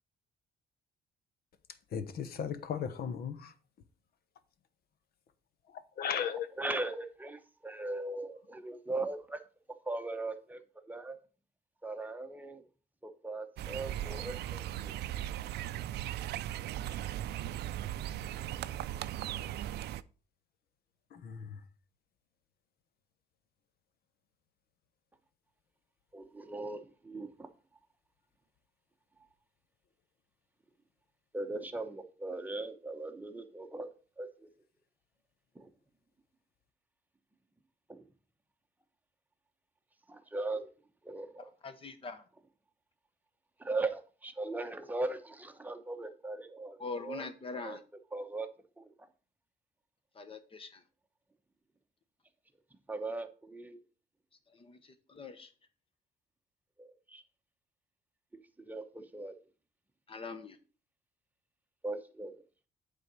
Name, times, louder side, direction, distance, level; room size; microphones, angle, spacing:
voice 1, 1.9-3.5 6.0-6.5 21.1-21.6, left 7 dB, 60° left, 1.0 m, -36 dB
voice 2, 6.6-9.4 9.8-11.2 11.8-12.7 13.0-14.9 26.1-27.5 31.3-33.9 34.2-34.5 35.5-35.7 37.9-38.1 40.1-40.7 41.0-41.5 43.6-47.3 47.5-47.8 48.1-48.5 48.8-48.9 52.9-53.8 56.8-57.2 58.6-59.4 61.8-62.4, right 2 dB, 10° right, 0.9 m, -39 dB
sound 1, 13.6-20.0, right 12 dB, 70° right, 0.4 m, -38 dB
voice 3, 41.4-42.2 46.8-47.8 50.1-50.8 54.5-55.5 60.1-60.6, left 4 dB, 30° left, 1.1 m, -43 dB
8.2 x 3.9 x 6.2 m
cardioid pair, 125°, 18 cm